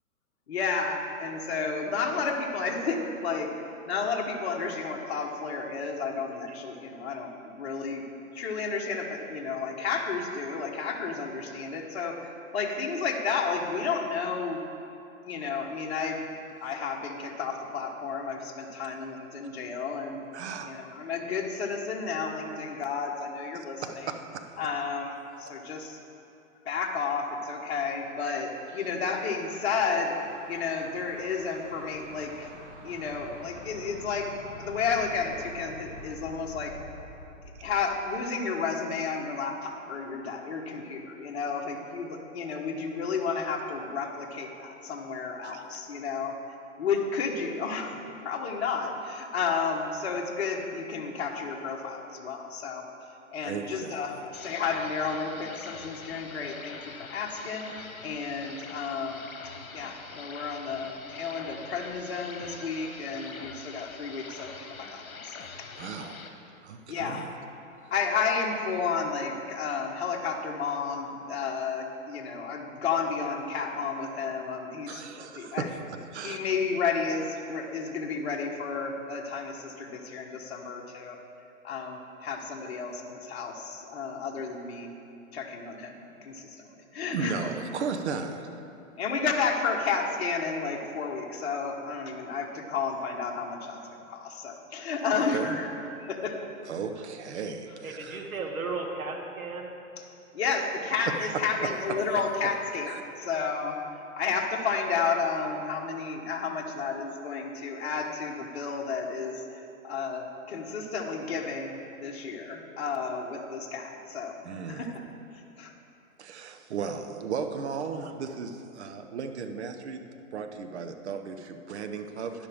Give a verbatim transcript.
Yeah, and so not a lot of people, I think, like, not a lot of people understand what Cloudflare is. I don't actually, you know, I don't really truly understand it, but you know, like hackers do, like hackers understand it. So like things like that, like we don't know, you know, I mean, I I have been kicked off the platform. I've spent time in LinkedIn jail, and you know, I'm a good citizen now, LinkedIn gods. I know you're listening. Um, so just back off, it's okay. But you know, that being said, you know, there is information, like, you know, like it, it's like the way I look at it too, Ken, is almost like how, losing your resume on your laptop or your your computer. You know, if you you know, would you really want to have to replicate that somewhere else? You know, would could you? Probably not. Um, so it's good you can capture your profile as well. So. And just uh, say hi to Meryl real quick. Simpson's doing great. Thank you for asking. And um, yeah, so we're on the tail end of prednisone this week, and we've still got three weeks of antibiotics. So. Wow. Okay. Yeah, I, I am full on like uh, helicopter mom. Uh, you know, I've gone beyond cat mom with him. Um, he's I, he may be ready. Is is going to be ready for the time his sister gets here in December too. Um, have somebody else in his house uh, other than me checking on him consistently. No, of course not. And we go back for a CAT scan in like four weeks, so I don't even, I have to call and find out how much that's going to cost. So. Um, okay. Hey, did you say a literal CAT scan? Yes, the cat is having a literal CAT scan. So I have to find out um, how many, how much that is going to add to the bill that is Uh, consistently giving this year uh, with this cat. So, mm. Well, welcome all. This is uh, LinkedIn Mastery, brought to you by the Thought Leadership Branding Club.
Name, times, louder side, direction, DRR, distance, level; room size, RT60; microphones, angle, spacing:
voice 1, 0.5-3.5 3.8-8.0 8.3-14.6 15.2-16.2 16.6-20.2 20.6-24.1 24.6-26.0 26.6-30.1 30.5-32.5 32.8-34.3 34.6-36.7 37.6-46.3 46.8-48.0 48.2-57.7 58.0-59.3 59.7-65.7 66.9-67.3 67.9-75.7 76.2-81.2 81.6-84.9 85.3-87.4 89.0-95.7 96.0-96.4 100.3-103.8 104.1-114.3 114.7-115.0 115.3-115.7, left 5 dB, 50° left, 1 dB, 1.5 m, -32 dB
voice 2, 20.3-20.7 23.5-24.2 45.4-45.6 53.4-54.2 65.7-66.3 66.6-67.3 74.9-75.7 76.1-76.4 87.1-88.6 95.3-95.5 96.7-98.1 102.9-103.0 114.4-114.9 116.2-120.0 120.3-122.5, right 5 dB, 55° right, 6 dB, 1.0 m, -35 dB
sound 1, 28.2-37.9, equal, 35° right, 2.3 m, -47 dB
sound 2, 54.3-66.3, left 4 dB, 80° left, 1.3 m, -44 dB
voice 3, 97.8-99.7 100.9-101.0, right 3 dB, 80° right, 2 dB, 1.7 m, -35 dB
12.0 x 10.5 x 3.7 m, 2.8 s
hypercardioid pair, 140°, 41 cm